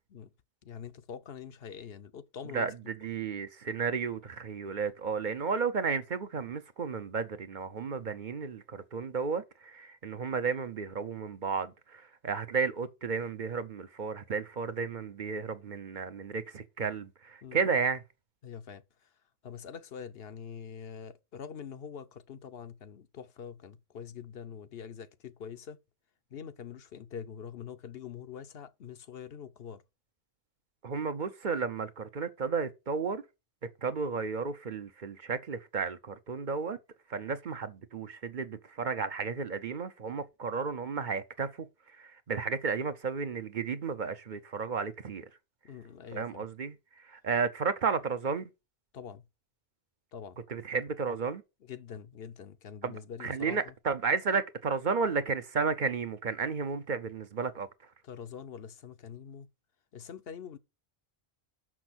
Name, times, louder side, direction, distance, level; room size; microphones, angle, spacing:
voice 1, 0.6-2.7 17.4-17.6 18.4-19.1 19.4-25.8 26.3-29.8 45.6-46.4 48.9-49.2 50.1-50.4 51.7-53.7 58.0-59.5 59.9-60.6, left 7 dB, 75° left, 1.0 m, -44 dB
voice 2, 2.5-18.0 30.8-33.2 33.8-36.8 37.1-41.5 42.0-45.3 46.1-48.5 50.5-51.4 52.8-57.7, right 5 dB, 50° right, 0.8 m, -33 dB
6.2 x 6.1 x 6.1 m
omnidirectional pair, 1.0 m